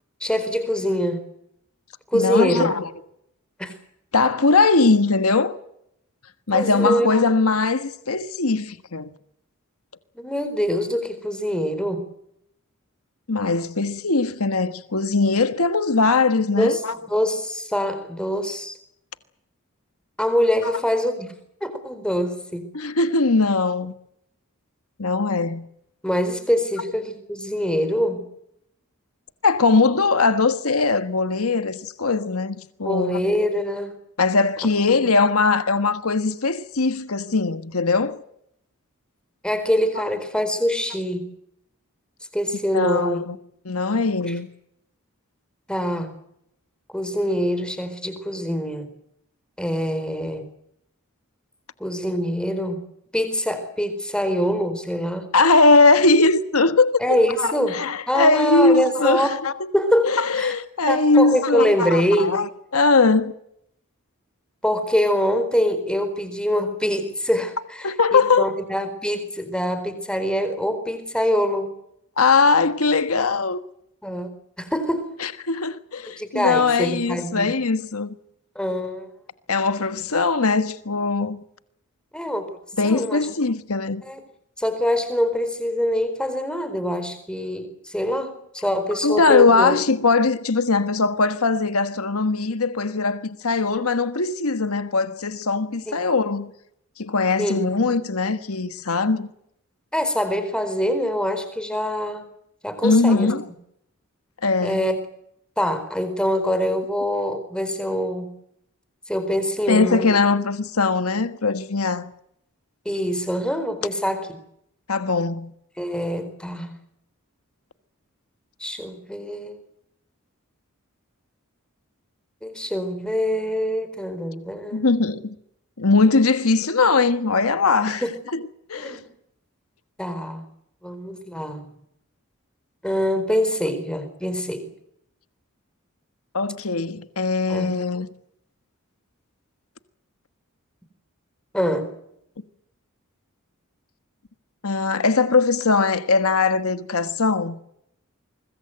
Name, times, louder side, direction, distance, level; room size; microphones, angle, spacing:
voice 1, 0.2-1.3 2.1-2.7 3.6-3.7 6.5-7.1 10.1-12.1 16.6-18.8 20.2-21.3 21.6-22.7 26.0-28.3 32.8-33.9 35.0-35.1 39.4-41.3 42.3-43.2 44.3-44.4 45.7-46.1 46.9-48.9 49.6-50.5 51.8-52.8 53.1-55.3 57.0-57.8 58.1-59.4 59.7-60.5 60.9-62.3 64.6-71.7 74.0-75.1 76.2-77.5 78.5-79.1 82.1-82.5 82.8-83.3 84.0-84.2 84.6-89.8 93.7-93.8 95.9-96.0 97.4-97.7 99.9-102.2 102.6-103.3 104.6-105.0 105.6-108.3 109.1-110.2 112.8-114.3 115.8-116.8 118.6-119.6 122.4-124.9 128.0-128.2 128.7-129.1 130.0-130.4 130.8-131.7 132.8-134.7 137.5-137.7 141.5-141.9, equal, 5° left, 4.3 m, -24 dB
voice 2, 2.1-2.8 4.1-5.6 6.5-9.1 13.3-16.9 20.6-20.7 22.7-23.9 25.0-25.7 29.4-33.2 34.2-38.2 42.7-43.4 43.6-44.5 55.3-59.7 60.0-63.3 67.8-68.5 72.2-73.6 75.2-78.1 79.5-81.4 82.8-84.0 89.0-96.5 97.0-99.3 102.8-103.5 104.4-104.8 109.7-112.1 114.9-115.5 124.7-125.3 125.8-128.0 128.3-128.4 128.7-129.0 136.3-138.1 144.6-147.6, left 3 dB, 80° left, 1.5 m, -20 dB
25.0 x 21.5 x 7.9 m
head